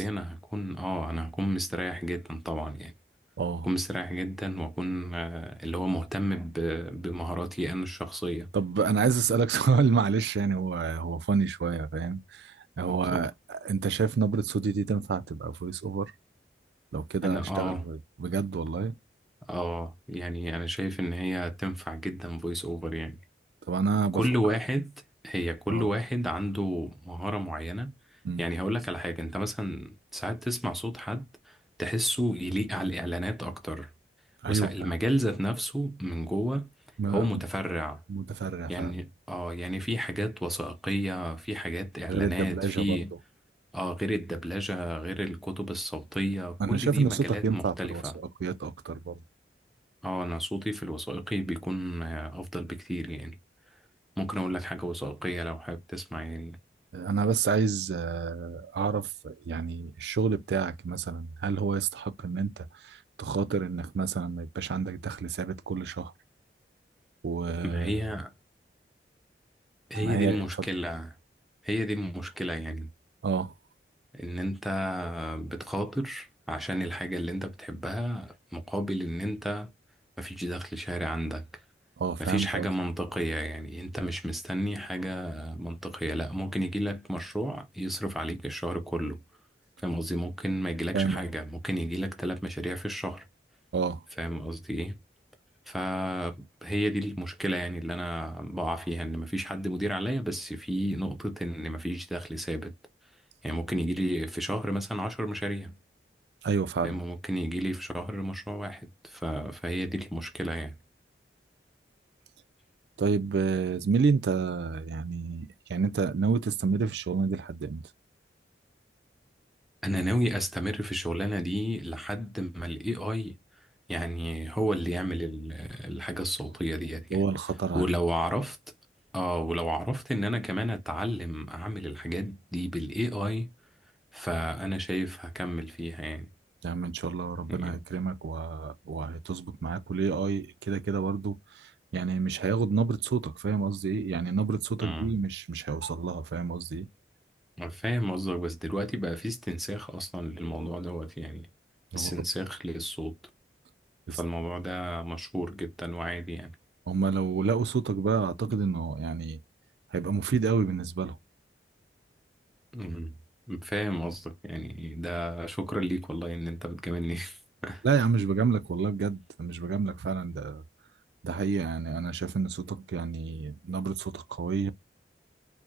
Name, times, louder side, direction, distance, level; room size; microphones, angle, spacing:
voice 1, 0.0-2.9 3.6-8.5 13.1-13.2 17.2-17.8 19.5-23.2 24.1-24.9 25.2-27.9 28.4-33.9 34.5-36.7 37.1-38.0 38.7-43.1 43.7-48.1 50.0-53.4 54.2-56.6 67.6-68.3 69.9-71.1 71.6-72.9 74.1-79.7 80.2-81.4 82.2-89.2 89.8-93.2 94.2-95.0 95.7-102.7 103.4-105.8 106.8-110.8 119.8-123.4 123.9-127.2 127.7-128.6 129.1-133.5 134.1-136.3 137.5-137.8 144.8-145.1 147.6-151.5 151.9-153.1 154.1-156.5 162.7-163.1 163.5-167.8, equal, ahead, 0.5 m, -32 dB
voice 2, 3.4-3.7 8.5-16.1 16.9-19.0 23.7-24.2 25.7-25.9 28.2-28.4 34.4-34.9 37.0-37.4 38.1-39.0 42.1-43.0 46.6-49.2 56.9-66.1 67.2-68.0 69.9-70.7 73.2-73.5 82.0-82.7 90.9-91.3 93.7-94.0 106.4-107.0 113.0-117.8 127.1-127.9 136.6-146.9 151.9-152.3 154.1-154.2 156.9-159.4 159.9-161.2 167.8-170.6 171.2-174.7, right 5 dB, 70° right, 0.4 m, -29 dB
4.5 x 2.1 x 2.8 m
head